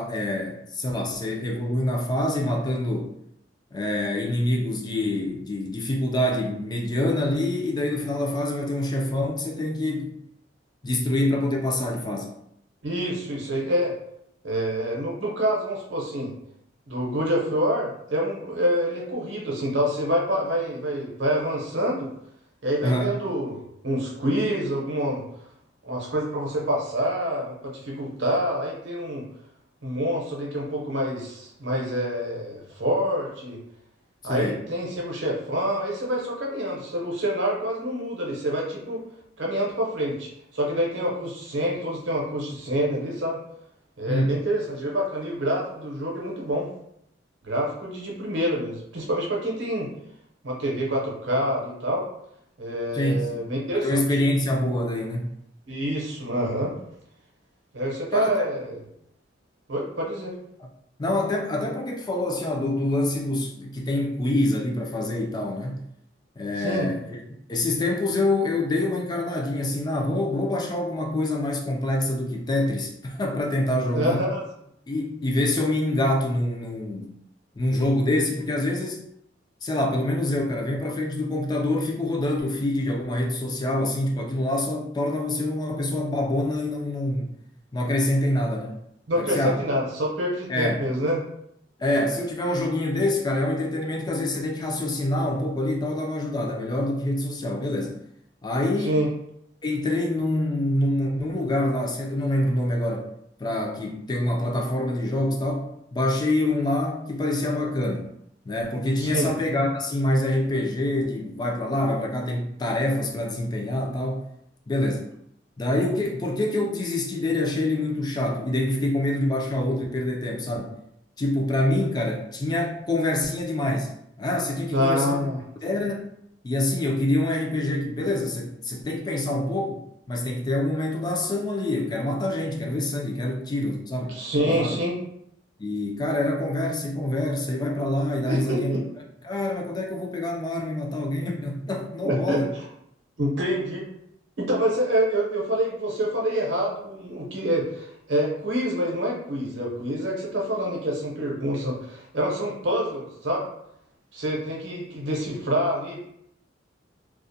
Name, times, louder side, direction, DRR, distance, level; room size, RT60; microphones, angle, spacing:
voice 1, 0.0-3.1 3.7-10.1 10.8-12.3 22.8-23.1 34.2-34.6 44.1-44.4 52.9-53.3 53.8-55.3 58.1-58.5 61.0-65.8 66.4-74.3 74.9-77.1 77.6-79.0 79.6-87.3 87.7-88.8 89.2-89.6 90.5-90.8 91.8-98.0 98.4-98.9 99.6-103.1 103.4-108.1 108.5-114.3 114.7-115.1 115.6-120.7 121.2-123.9 124.2-125.3 125.6-126.1 126.4-129.8 130.1-134.2 134.4-134.8 135.6-138.8 139.2-142.5, left 1 dB, 20° left, 1 dB, 0.4 m, -26 dB
voice 2, 12.8-13.9 14.4-16.3 16.9-22.1 22.6-25.2 25.9-29.2 29.8-33.6 34.2-39.0 39.4-43.4 44.0-46.7 47.4-49.9 50.4-52.1 52.6-54.0 55.7-56.7 57.7-58.8 59.7-60.3 66.6-66.9 73.9-74.4 89.1-91.2 98.8-99.1 109.0-109.3 124.7-125.4 134.1-135.0 138.3-138.8 142.0-142.4 143.2-143.9 144.4-153.5 154.1-156.0, equal, 70° right, -2 dB, 0.7 m, -26 dB
2.3 x 2.1 x 2.6 m, 0.75 s
head